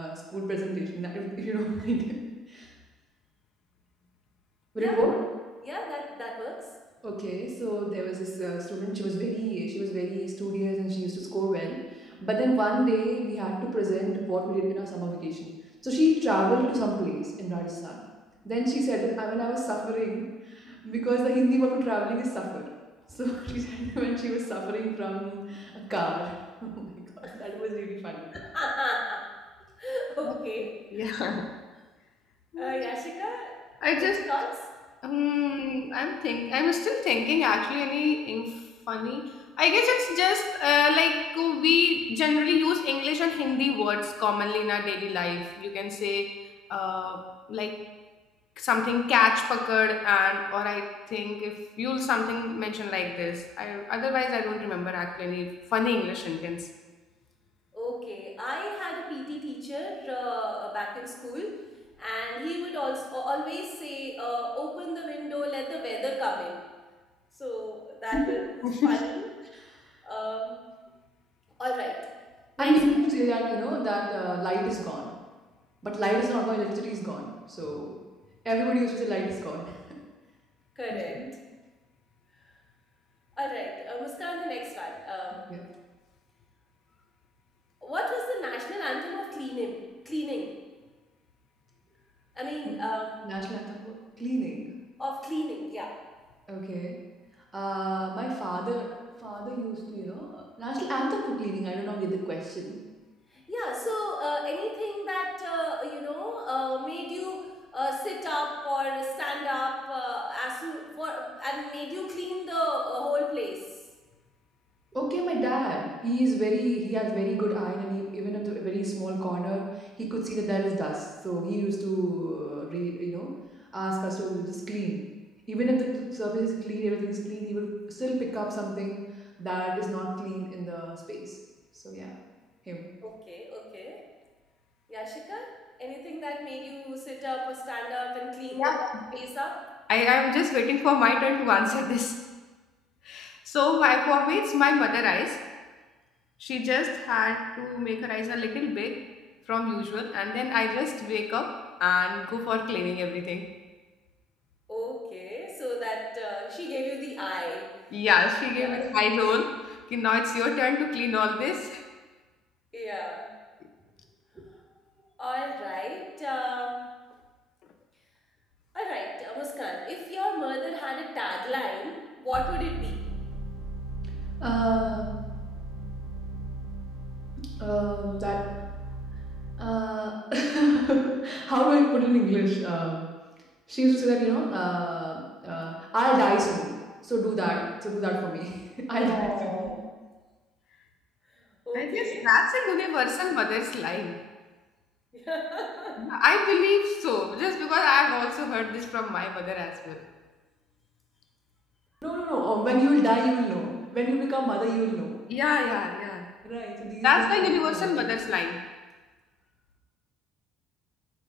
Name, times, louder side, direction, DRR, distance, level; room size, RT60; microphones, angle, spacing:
voice 1, 0.0-2.2 2.5-2.7 4.7-5.2 7.0-15.5 15.8-18.0 18.4-22.6 23.1-26.4 26.6-26.9 27.3-28.3 68.1-68.3 69.5-69.7 72.6-75.1 75.8-78.0 78.4-79.8 81.1-81.3 85.5-85.6 92.6-92.7 93.2-94.7 96.5-97.0 97.5-98.9 99.2-102.8 114.9-123.4 123.7-125.0 125.5-129.0 129.4-131.4 131.8-132.1 132.7-132.9 174.4-175.1 177.4-178.5 179.6-183.1 183.7-186.7 187.0-189.7 202.0-205.2 206.4-208.1, right 1 dB, 20° right, -1 dB, 0.8 m, -28 dB
voice 2, 5.6-6.6 27.2-27.3 28.3-29.2 29.8-31.2 32.6-33.5 34.0-34.5 57.7-61.6 62.0-66.6 67.4-68.4 68.8-69.3 70.0-70.6 71.6-72.0 72.6-72.7 80.8-81.2 83.4-85.4 87.8-89.8 90.1-90.5 92.4-93.1 95.0-96.0 103.3-107.5 107.7-113.6 133.0-134.0 134.9-135.5 135.8-138.7 139.1-139.5 154.7-157.7 158.6-158.9 162.7-163.3 165.2-166.8 168.7-172.9 188.9-189.8 191.3-192.2 195.1-196.0, left 1 dB, 15° left, -1 dB, 0.8 m, -33 dB
voice 3, 30.9-31.5 32.5-32.9 33.8-34.2 35.0-38.5 38.9-39.2 39.6-46.3 46.7-47.2 47.5-47.7 48.6-56.7 68.6-69.0 80.9-81.0 138.6-138.9 139.9-142.1 143.1-145.4 146.4-149.0 149.5-151.5 151.8-153.5 157.9-161.8 191.7-194.2 196.0-200.0 205.3-206.3 207.0-208.6, left 6 dB, 60° left, 6 dB, 0.3 m, -26 dB
sound 1, 172.3-179.7, right 2 dB, 45° right, 1.0 m, -36 dB
3.7 x 2.1 x 3.5 m, 1.3 s
hypercardioid pair, 60°, 0 cm